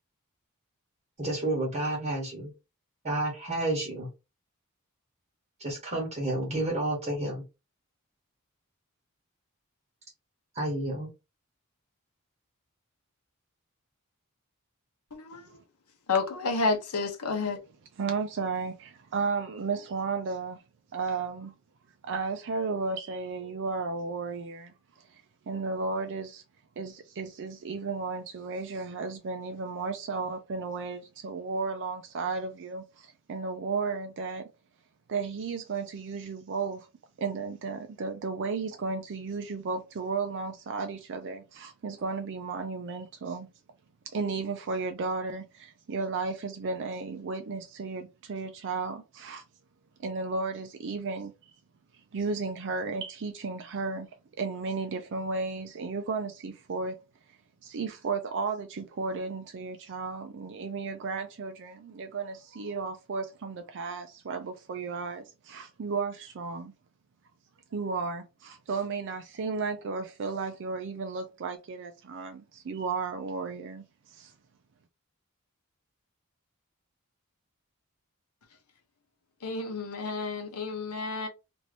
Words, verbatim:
Just remember, God has you. God has you. Just come to him. Give it all to him. I yield. Oh, go ahead, sis. Go ahead. Oh, I'm sorry. Um, Miss Wanda, um, I just heard the Lord say that you are a warrior, and the Lord is is is is even going to raise your husband even more so up in a way to war alongside of you, in the war that that He is going to use you both. And the, the, the, the way He's going to use you both to war alongside each other is going to be monumental. And even for your daughter, your life has been a witness to your to your child. And the Lord is even using her and teaching her in many different ways. And you're going to see forth see forth all that you poured into your child, and even your grandchildren. You're going to see it all forth come to pass right before your eyes. You are strong. You are. Though it may not seem like it or feel like it or even look like it at times, you are a warrior. Amen. Amen.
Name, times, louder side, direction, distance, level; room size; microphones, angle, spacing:
voice 1, 1.2-2.5 3.0-4.1 5.6-7.4 10.5-11.1, right 1 dB, 30° right, 1.2 m, -30 dB
voice 2, 15.1-15.6 16.1-17.6 79.4-81.3, left 4 dB, 85° left, 0.8 m, -30 dB
voice 3, 18.0-20.6 20.9-21.5 22.0-26.4 26.8-34.5 35.1-36.9 37.2-43.5 44.1-49.4 50.0-51.5 52.1-54.1 54.4-57.0 57.6-66.7 67.7-74.3, right 4 dB, 55° right, 0.4 m, -34 dB
2.8 x 2.6 x 3.2 m
head